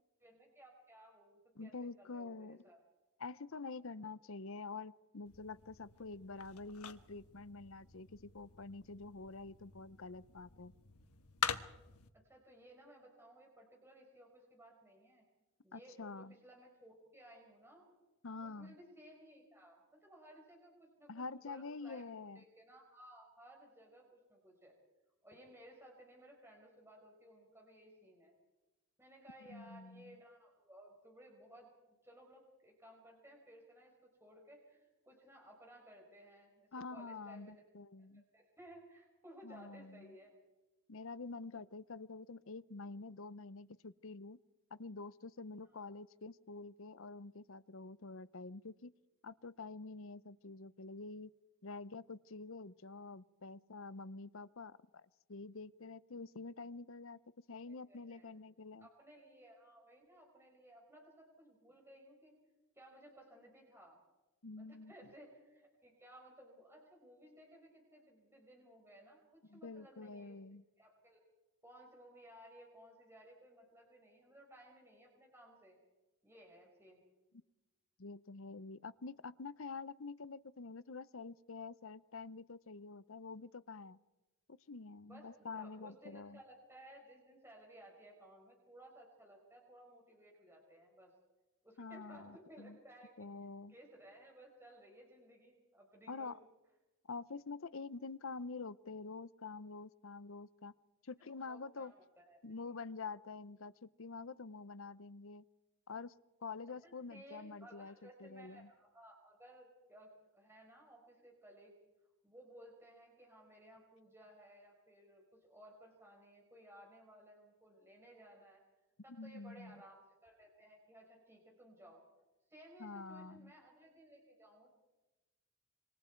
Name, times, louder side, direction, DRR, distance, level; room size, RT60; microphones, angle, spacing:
voice 1, 0.2-2.8 12.1-15.2 15.6-17.9 18.3-21.1 21.4-22.0 22.3-24.7 25.2-28.3 29.0-37.6 38.1-40.3 45.7-45.9 57.6-58.3 58.8-62.3 62.7-64.0 64.6-70.4 70.8-71.2 71.6-75.8 76.2-77.0 85.1-91.1 91.6-93.1 93.7-96.4 101.3-102.4 106.8-111.8 112.2-118.6 119.0-122.0 122.5-124.7, right 1 dB, 10° right, 0 dB, 4.8 m, -59 dB
voice 2, 1.6-2.6 3.2-10.7 15.7-16.3 18.2-18.8 21.1-22.4 29.5-30.2 36.7-38.2 39.4-40.1 40.9-44.4 44.7-48.9 49.2-51.3 51.6-57.2 57.5-58.9 64.4-64.9 69.5-70.6 78.0-84.0 84.5-86.4 91.8-92.8 93.2-93.7 96.1-96.4 97.1-100.7 101.0-101.9 102.4-105.4 105.9-106.1 106.4-108.7 119.1-119.8 122.8-123.5, left 4 dB, 60° left, 16 dB, 0.7 m, -47 dB
Picking up and Putting Down Object, 5.3-12.1, left 7 dB, 90° left, 1.3 m, -45 dB
27.0 x 25.0 x 4.6 m, 1.1 s
head